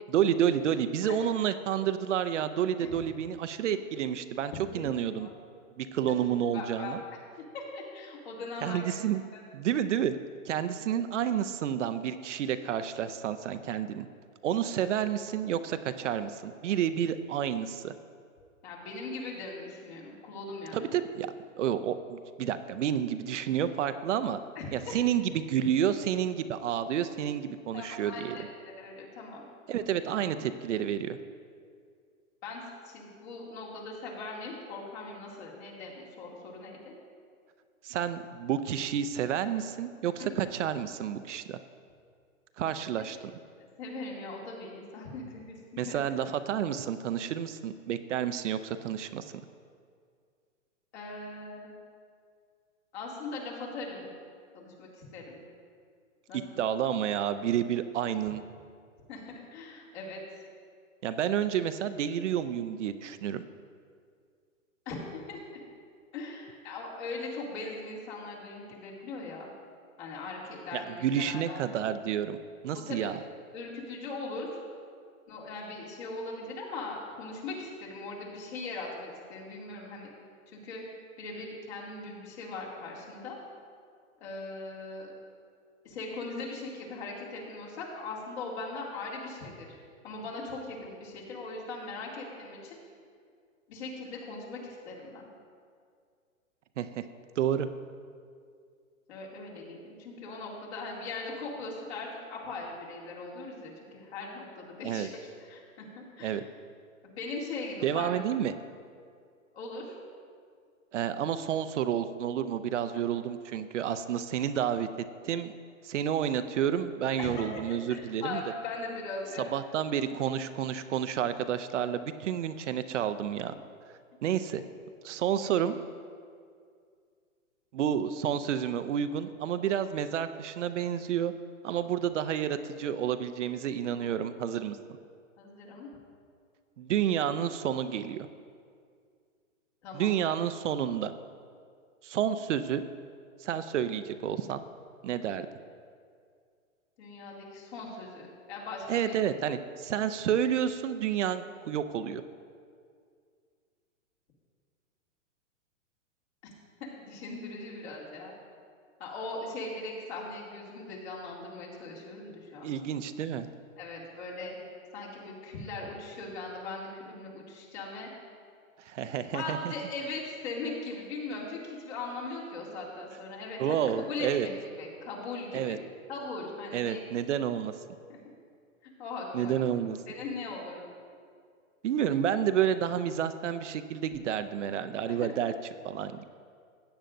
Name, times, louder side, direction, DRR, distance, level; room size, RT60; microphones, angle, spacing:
voice 1, 0.1-5.3 5.8-7.0 8.6-9.2 9.5-10.2 10.5-14.1 14.4-17.9 20.7-21.3 21.6-24.4 24.7-28.3 29.7-31.2 37.8-41.6 42.6-43.3 45.8-49.3 56.6-58.4 61.0-63.4 70.7-72.4 72.6-73.2 96.8-97.0 97.4-97.7 104.8-105.1 106.2-106.4 107.8-108.5 110.9-114.9 115.2-115.5 115.8-118.4 119.4-123.5 124.2-124.6 125.0-125.8 127.7-131.3 131.6-134.8 136.8-138.3 139.9-141.1 142.0-142.8 143.4-144.6 145.0-145.5 148.9-152.2 162.6-163.5 168.9-169.7 173.6-174.5 175.5-175.8 176.7-177.7 179.3-180.0 181.8-185.5 185.8-186.2, right 9 dB, 60° right, 11 dB, 0.6 m, -30 dB
voice 2, 4.7-5.3 6.1-6.2 6.5-7.2 7.5-9.0 9.3-9.4 18.6-20.9 24.6-25.0 27.7-29.5 32.4-37.0 40.2-40.3 43.0-43.1 43.8-46.0 50.9-51.7 52.9-54.1 54.5-55.4 56.3-56.6 59.1-60.2 64.9-65.4 66.1-69.5 70.0-71.8 72.9-73.1 73.5-74.5 75.3-80.1 80.5-80.8 81.2-83.4 84.2-85.1 85.8-89.7 90.0-92.8 93.7-95.3 99.1-106.5 107.0-108.1 109.5-110.0 112.9-113.0 114.5-114.6 117.2-119.5 120.0-120.1 124.3-124.4 125.4-125.5 135.4-135.9 139.8-140.2 147.0-149.2 156.8-158.3 159.0-162.7 163.8-164.6 164.9-168.1 169.3-173.8 174.1-175.8 176.1-177.0 178.1-178.2 178.8-179.6 180.1-180.9 185.2-185.3, left 3 dB, 50° left, -3 dB, 2.5 m, -40 dB
15.5 x 9.0 x 2.6 m, 2.2 s
hypercardioid pair, 140°, 41 cm